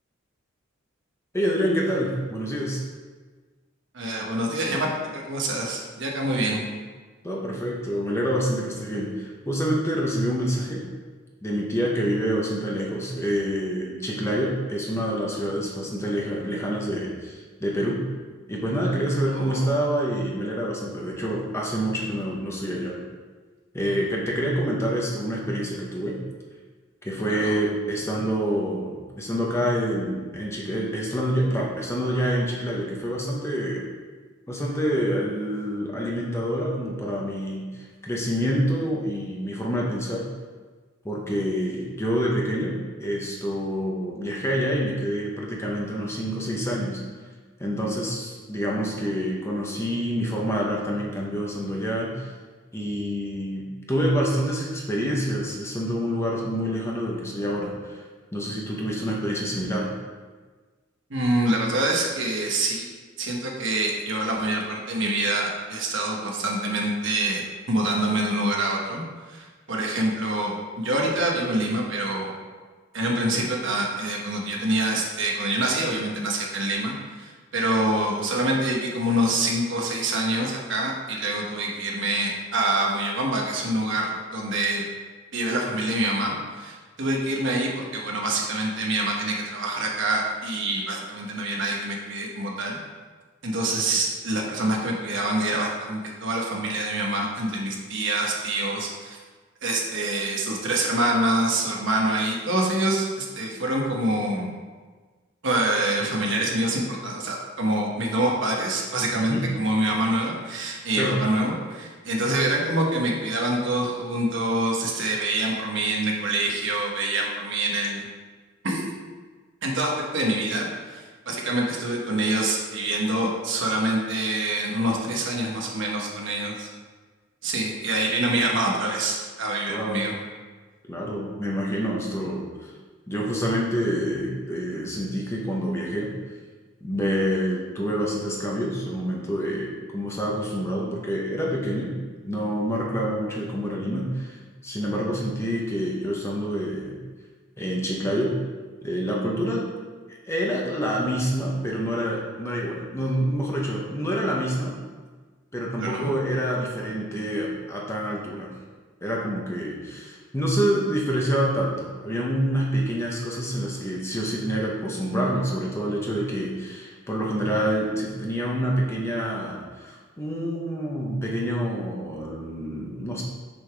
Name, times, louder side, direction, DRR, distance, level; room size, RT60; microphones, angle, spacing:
voice 1, 1.3-2.8 7.2-10.8 11.4-18.0 18.5-23.0 23.7-26.2 27.0-33.8 34.5-40.2 41.0-42.7 43.0-47.0 47.6-52.3 52.7-58.0 58.3-59.9 109.1-109.4 111.0-111.2 129.7-130.0 130.9-132.7 133.1-136.1 136.8-141.9 142.2-144.4 144.6-147.0 147.6-148.3 148.8-149.7 150.1-154.8 155.5-158.5 159.0-173.2, equal, 15° left, -2 dB, 0.9 m, -27 dB
voice 2, 3.9-6.6 19.3-19.7 27.3-27.6 61.1-62.9 63.2-72.3 72.9-84.8 85.3-92.8 93.4-99.2 99.6-104.5 105.4-118.1 118.6-118.9 119.6-126.7 127.4-130.1 155.8-156.1, right 1 dB, 65° right, -1 dB, 1.2 m, -26 dB
6.3 x 5.5 x 3.4 m, 1.4 s
head